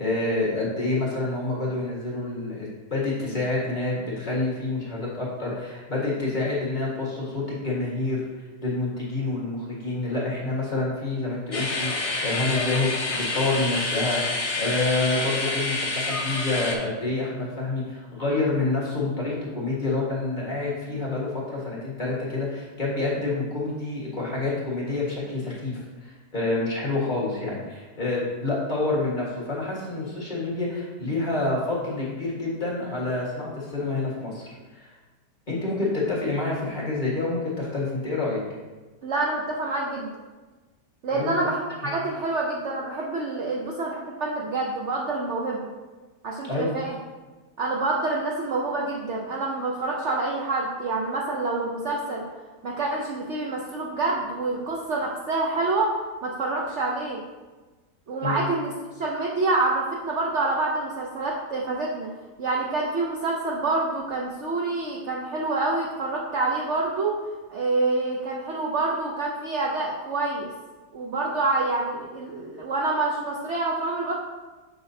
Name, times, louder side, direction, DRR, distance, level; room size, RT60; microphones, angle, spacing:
voice 1, 0.0-8.3 8.6-34.9 35.5-38.4 41.1-41.4 41.8-42.0 46.5-46.7 58.2-58.4, left 2 dB, 30° left, -6 dB, 1.6 m, -28 dB
sound 1, 11.5-16.8, left 3 dB, 60° left, 0.3 m, -28 dB
voice 2, 39.0-40.1 41.0-45.7 46.2-47.0 47.6-52.3 52.6-57.2 58.1-58.7 59.0-62.1 62.4-67.2 67.5-70.5 70.9-74.1, right 3 dB, 60° right, -2 dB, 0.8 m, -27 dB
7.1 x 6.0 x 2.7 m, 1.3 s
omnidirectional pair, 1.8 m